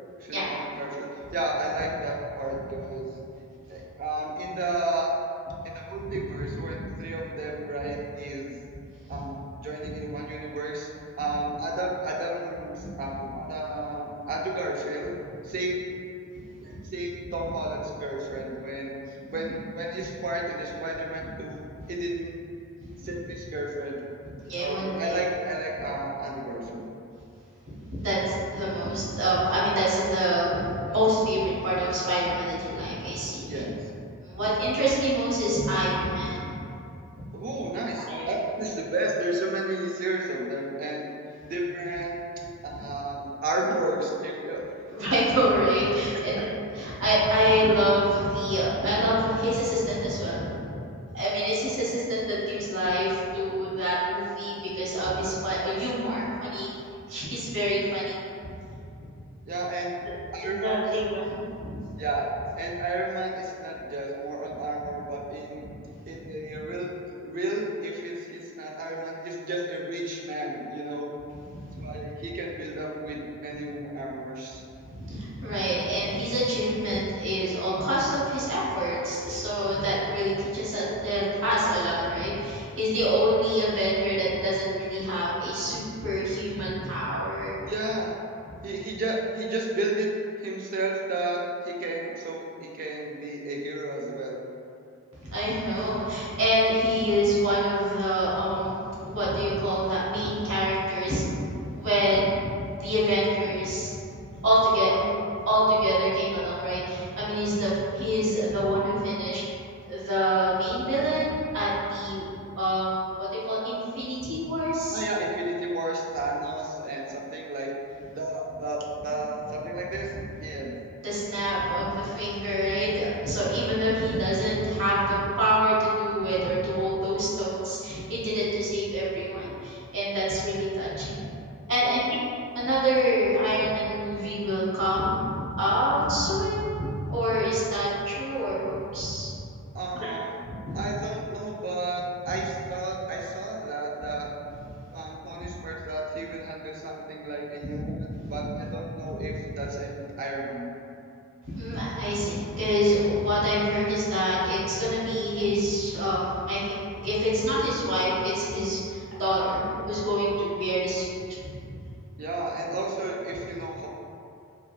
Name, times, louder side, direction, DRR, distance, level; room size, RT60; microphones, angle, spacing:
voice 1, 0.2-3.2 3.7-5.1 5.6-8.6 9.1-10.9 11.2-15.1 15.4-15.9 16.6-21.6 21.9-22.3 23.0-24.1 24.6-26.9 33.5-33.8 37.3-41.1 41.4-42.2 42.6-44.6 46.1-46.4 59.5-60.0 60.3-60.9 62.0-62.3 62.6-65.7 66.1-66.9 67.2-71.1 71.8-74.6 87.6-88.1 88.6-90.1 90.4-94.4 114.9-117.7 118.1-120.1 120.4-120.7 131.8-132.0 139.7-140.3 140.7-144.3 144.9-147.9 148.3-150.7 162.2-163.9, right 2 dB, 40° right, -1 dB, 0.3 m, -32 dB
voice 2, 6.1-6.9 9.1-9.2 9.8-9.9 12.8-12.9 16.7-16.8 19.3-19.4 22.8-22.9 24.4-25.2 27.9-33.7 34.2-36.5 37.1-37.2 38.0-38.3 44.9-50.7 51.1-56.7 57.0-58.2 58.4-58.5 60.4-61.7 65.6-65.7 66.1-66.2 71.7-71.9 74.9-87.7 88.5-88.6 95.2-101.3 101.7-105.1 105.5-109.4 109.9-112.3 112.6-115.0 120.5-120.6 121.0-131.3 131.7-132.2 132.5-139.3 139.9-140.2 140.4-140.8 144.0-144.1 147.6-147.9 148.2-148.5 149.0-149.3 151.5-161.5, equal, 65° right, -7 dB, 0.9 m, -26 dB
3.3 x 2.4 x 2.3 m, 2.5 s
head